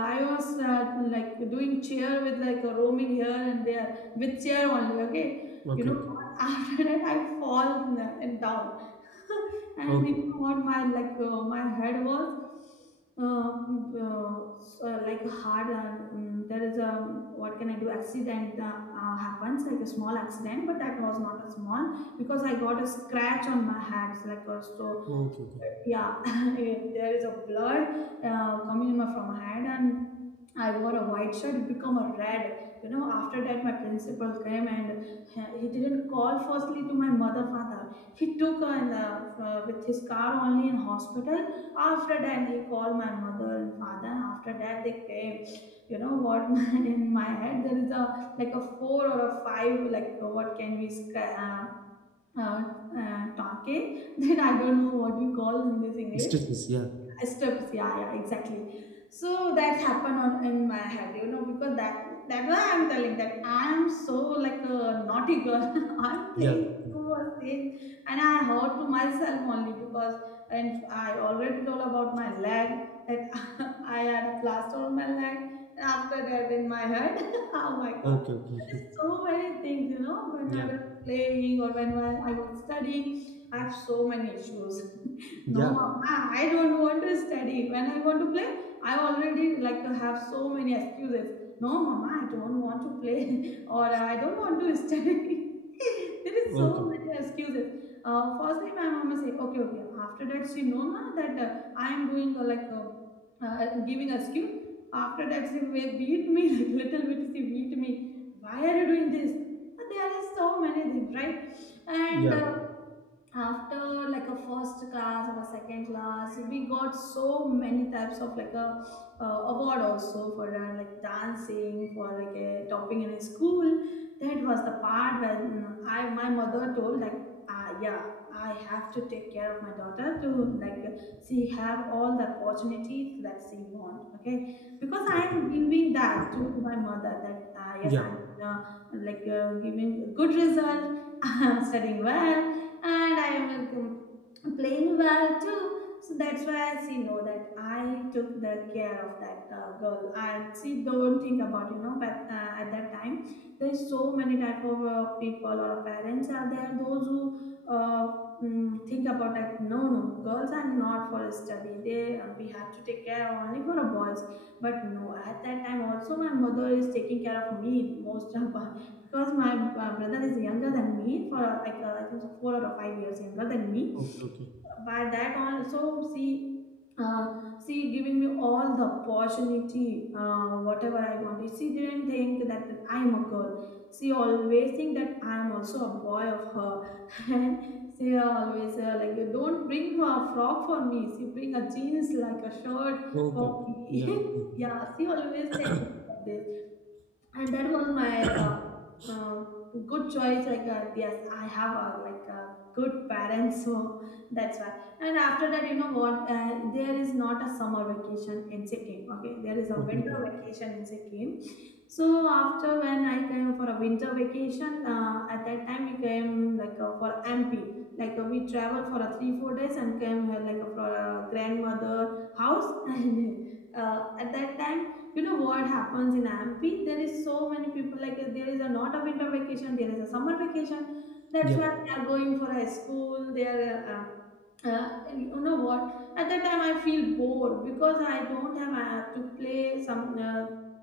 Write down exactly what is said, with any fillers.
I was uh, like doing chair with like a roaming here and there with chair only. Okay, you know. Okay. After that, I fall and down, and you Okay. know what? My like uh, my head was um, uh, so, like hard. And um, there is a what can I do? Accident uh, uh, happens like a small accident, but that was not a small because I got a scratch on my hands like uh, so. Okay. Okay. Yeah, there is a blood uh, coming in my, from my hand, and I wore a white shirt. It become a red. You know, after that, my principal came and uh, he didn't call firstly to my mother father. He took her in the, uh, with his car only in hospital. After that, he called my mother and father. After that, they came. You know what? In my head, there is a like a four or a five. Like uh, what can we scra- uh, uh, uh, take? Then I don't know what we call in this English. Stitches. Yeah. Steps, yeah, yeah, exactly. So that happened on in my head, you know, because that that why I'm telling that I'm so like a naughty girl. I'm Yeah. playing too much things, and I hurt to myself only because, and I already told about my leg that I had a plaster on my leg. After that, in my head, oh my god, Okay. there is Okay. so many things, you know, when I Yeah. was playing or when I I was studying. I have so many issues. No, Yeah. mama, I don't want to study. When I want to play, I already like have so many excuses. No, mama, I don't want to play or I don't want to study. There is so Okay. many excuses. Uh, firstly, my mama say, okay, okay. After that, she know na that uh, I am doing uh, like uh, uh, giving excuse. After that, she will beat me like little bit. She beat me. Why are you doing this? There is so many things, right? And Yeah. uh, after like a first class or a second class we got so many types of like a uh, award also for uh, like dancing for like a topping in a school. That was the part when I my mother told like ah yeah, I have to take care of my daughter to like she have all the opportunities that she want. Okay, because I am Okay. giving that to my mother that ah yes, Yeah. I'm uh, like uh, giving a good result. I'm studying well and I am um, playing well too. So that's why she know that I took the care of that uh, girl. And she don't think about you know, but uh, at that time there's so many type of uh, people or parents are there. Those who uh, mm, think about that. No, no, girls are not for study. They uh, we have to take care only for a boys. But no, at that time also my mother is taking care of me most of because my uh, brother is younger than me for uh, like uh, I think so four or five years younger than me. Okay. Okay. By that also, she uh, she giving me all the opportunity, uh, whatever I wanted. She didn't think that I'm a girl. She always think that I'm also a boy of her. And she always uh, like don't bring a frock for me. She bring a jeans like a shirt Okay. for Okay. Yeah. me. Mhm. Yeah, she always said like this, and that was my uh, uh, good choice. Like uh, yes, I have a like a good parents, so that's why. And after that, you know what, uh, there is not a summer vacation in Sikkim. Okay, there is a Okay. winter Okay. vacation in Sikkim. So after when I came for a winter vacation, uh, at that time we came like uh, for MP, like uh, we traveled for a three four days and came here like uh, for a grandmother house. And uh, at that time, you know what happens in M P? There is so many people like uh, there is a not a winter vacation, there is a summer vacation. That's Yeah. why they are going for a school. They are, uh, uh, and you know what? At that time, I feel bored because I don't have uh, to play some. Uh,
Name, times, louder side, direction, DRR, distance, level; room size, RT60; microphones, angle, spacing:
voice 1, 0.0-5.4 5.8-8.7 9.1-12.3 13.2-21.9 22.2-25.0 25.6-30.0 30.5-32.5 32.8-37.9 38.2-45.6 45.9-51.7 52.3-56.3 57.2-58.8 59.1-66.6 66.9-67.7 68.1-70.2 70.5-72.8 73.1-75.5 75.8-78.2 79.0-80.8 81.0-91.3 91.6-95.4 95.8-97.7 98.0-102.9 103.4-104.5 104.9-108.1 108.3-109.4 109.8-112.5 113.3-123.9 124.2-127.1 127.5-130.9 131.3-134.0 134.2-134.4 134.8-138.1 138.4-140.9 141.2-143.9 144.4-145.8 146.1-153.2 153.6-157.4 157.6-164.2 164.6-168.7 169.1-173.9 174.6-176.4 177.0-177.3 177.7-183.6 184.0-187.7 188.0-193.0 193.3-193.5 193.8-194.2 194.6-195.7 196.2-196.4 197.3-198.5 199.0-199.5 199.7-203.9 204.3-211.5 211.9-217.7 218.0-223.4 223.7-224.9 225.1-230.9 231.3-234.1 234.6-240.5, left 1 dB, 40° left, 3 dB, 0.9 m, -30 dB
voice 2, 5.6-6.0 9.9-10.0 25.1-25.6 56.1-56.9 66.4-66.9 78.0-78.8 80.5-80.7 83.6-83.7 85.5-85.8 96.5-96.9 112.1-112.4 135.1-135.2 136.2-136.3 137.8-138.1 174.0-174.5 193.1-193.5 193.9-194.4 195.5-195.8 198.2-198.5 199.0-199.2 199.7-199.8 209.8-210.2 231.4-231.6, right 5 dB, 90° right, 8 dB, 0.4 m, -30 dB
10.0 x 7.6 x 2.5 m, 1.3 s
head